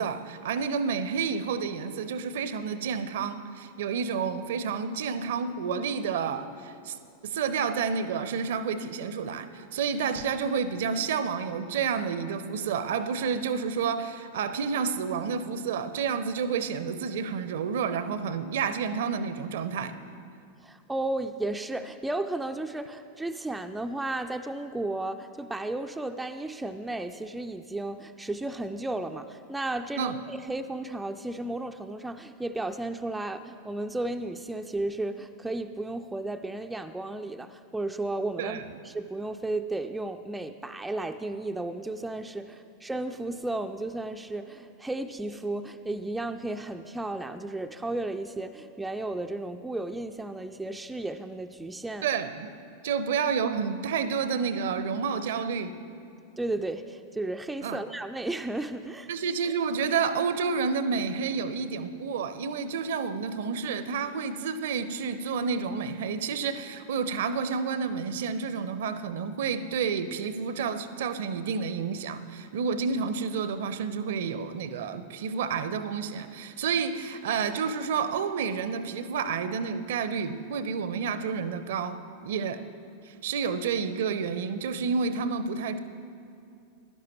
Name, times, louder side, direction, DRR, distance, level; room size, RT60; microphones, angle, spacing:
voice 1, 0.0-7.0 7.2-19.9 30.0-30.2 38.4-38.6 52.0-52.5 52.8-55.7 57.6-57.8 59.1-82.0 82.2-82.6 83.1-85.8, right 6 dB, 55° right, 12 dB, 0.5 m, -30 dB
voice 2, 20.6-52.1 56.4-59.1, right 2 dB, 5° right, 7 dB, 0.3 m, -34 dB
16.0 x 11.5 x 3.0 m, 2.6 s
figure-of-eight pair, 90°, 0 cm